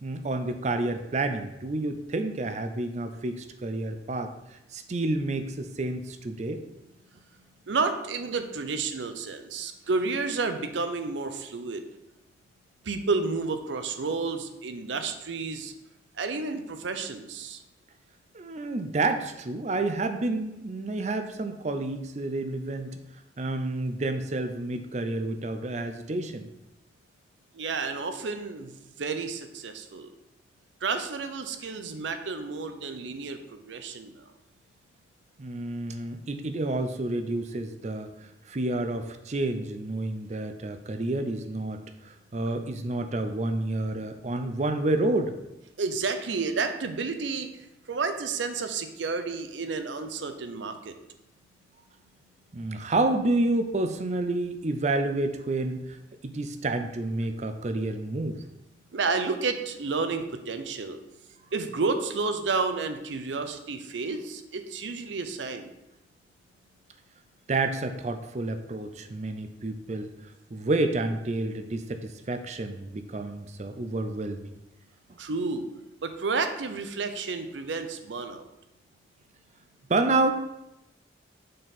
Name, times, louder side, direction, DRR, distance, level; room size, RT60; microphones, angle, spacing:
voice 1, 0.0-6.6 18.3-23.0 23.4-26.5 35.4-38.1 38.5-45.3 52.5-56.0 56.2-58.4 67.5-70.1 70.5-74.5 75.1-75.2 79.9-80.3, right 2 dB, 40° right, 8 dB, 0.5 m, -29 dB
voice 2, 7.7-11.8 12.9-15.7 16.2-17.6 27.5-30.1 30.8-34.2 45.8-47.5 47.9-50.9 58.9-61.0 61.5-65.7 75.2-75.7 76.0-78.5, right 4 dB, 90° right, 8 dB, 0.6 m, -31 dB
6.3 x 4.4 x 4.0 m, 0.91 s
head